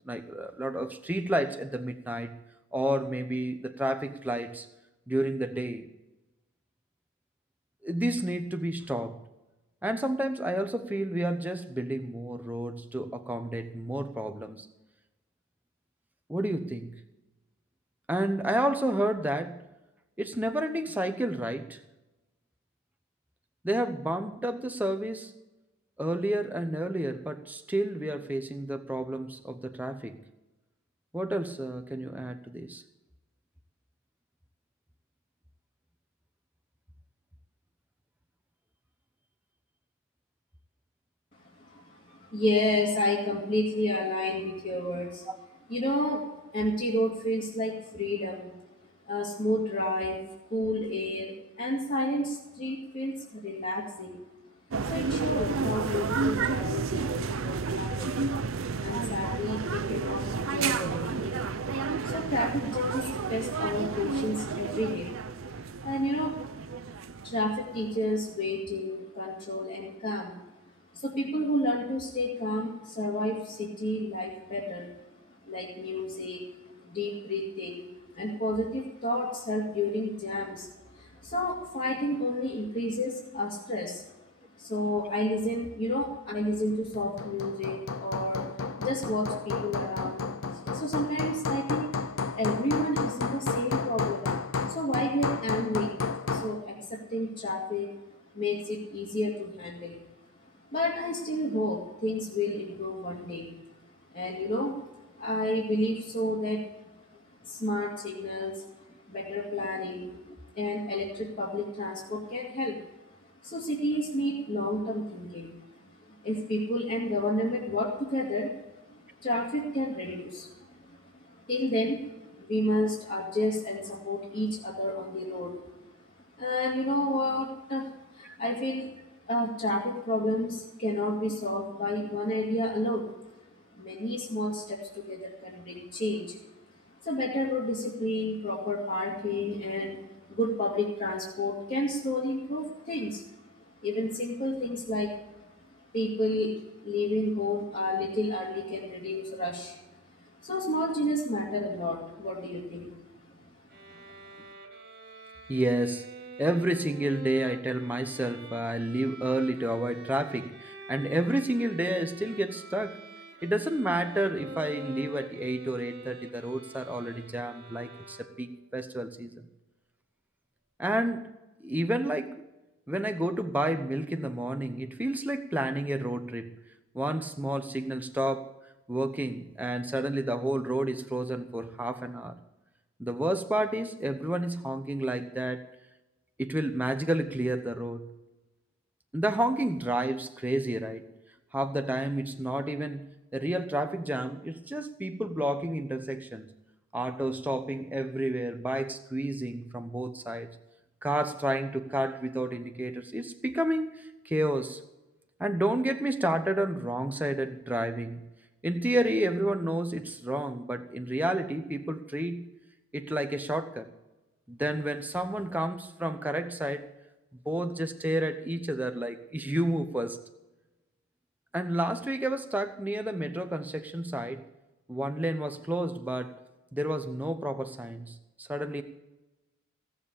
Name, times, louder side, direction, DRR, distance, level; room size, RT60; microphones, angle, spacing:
voice 1, 0.1-2.4 2.7-4.7 5.1-5.9 7.8-9.2 9.8-14.7 16.3-16.9 18.1-19.6 20.2-21.8 23.6-25.3 26.0-30.2 31.1-32.8 45.3-45.4 128.2-128.4 155.5-156.0 156.4-163.0 163.4-169.5 170.8-171.3 171.6-172.4 172.9-176.5 176.9-178.5 178.9-182.4 183.0-185.7 186.4-188.1 189.1-191.1 191.5-193.0 193.3-196.5 196.9-200.5 201.0-204.8 205.4-208.2 208.6-212.4 212.9-213.9 214.5-216.9 217.4-220.2 221.5-224.4 224.9-226.4 226.7-228.8, right 1 dB, 10° right, 7 dB, 0.9 m, -30 dB
voice 2, 41.6-45.3 45.7-46.2 46.5-48.5 49.1-50.2 50.5-54.2 54.8-58.1 58.8-61.4 62.0-65.2 65.8-66.4 67.2-70.4 70.9-74.9 75.4-76.4 76.8-84.0 84.6-88.4 88.8-91.9 92.4-94.4 94.6-95.9 96.3-97.9 98.3-100.0 100.7-103.5 104.1-104.8 105.1-106.6 107.4-108.6 109.1-112.8 113.4-115.5 116.2-118.5 118.9-125.6 126.4-133.0 133.7-136.4 137.0-143.2 143.8-145.4 145.9-149.8 150.4-153.0 153.3-153.4 153.9-154.0, left 1 dB, 40° left, -4 dB, 2.6 m, -31 dB
sound 1, 54.7-68.1, right 4 dB, 85° right, 0.6 m, -31 dB
Hammer, 86.9-96.6, left 4 dB, 85° left, 0.7 m, -32 dB
sound 2, 153.7-168.7, right 2 dB, 45° right, 2.1 m, -46 dB
17.0 x 7.5 x 8.4 m, 1.0 s
head